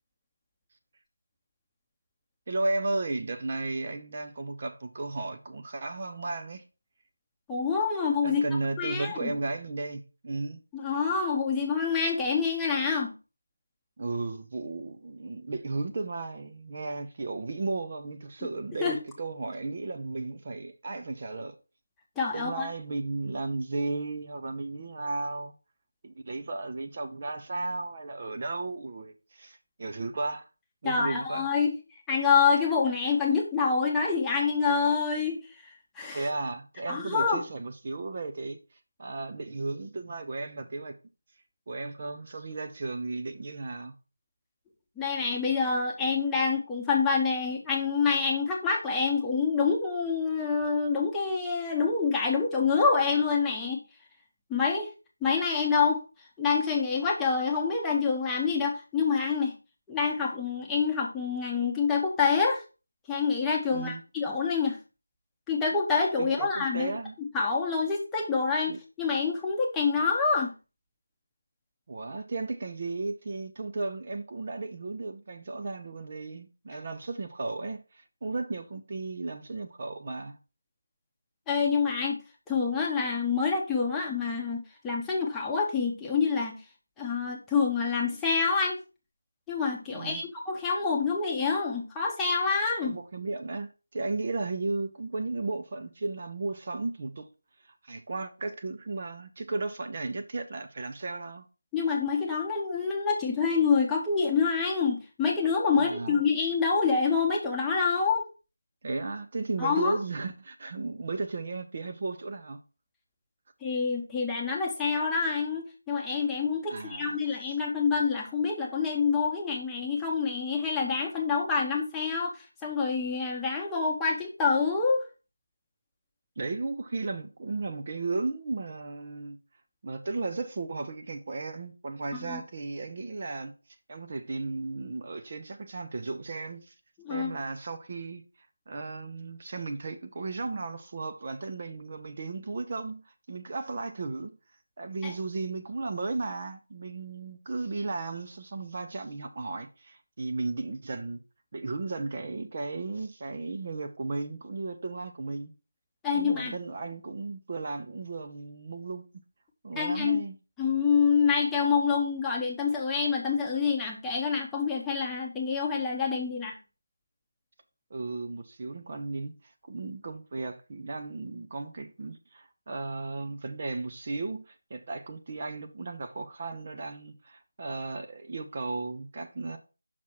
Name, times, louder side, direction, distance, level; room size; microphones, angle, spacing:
voice 1, 2.5-6.6 8.2-10.6 14.0-21.6 22.3-25.5 26.0-30.5 30.8-31.5 36.1-38.6 39.0-41.0 41.7-43.9 63.7-64.0 66.2-67.1 68.7-68.8 71.9-80.4 89.9-90.2 92.8-97.3 97.8-101.5 105.7-106.2 108.8-112.6 116.7-117.2 126.4-129.4 129.8-133.5 133.9-136.7 137.1-138.2 138.7-144.4 144.8-151.2 151.5-155.5 156.1-159.1 159.6-160.4 167.9-179.6, right 3 dB, 40° right, 0.7 m, -35 dB
voice 2, 7.5-8.4 8.8-9.3 10.7-13.1 18.8-19.0 22.2-22.7 30.8-31.8 32.1-35.6 36.0-36.3 36.9-37.4 45.0-53.8 54.5-54.9 55.2-56.0 56.4-59.5 59.9-62.6 63.1-64.8 65.5-70.5 81.5-82.2 82.5-86.6 87.0-88.8 89.5-93.0 101.7-108.3 109.6-110.0 113.6-125.0 132.1-132.4 137.0-137.3 145.0-145.1 156.0-156.5 159.8-160.2 160.6-166.6, left 5 dB, 5° left, 0.9 m, -27 dB
5.9 x 5.9 x 4.6 m
figure-of-eight pair, 165°, 0 cm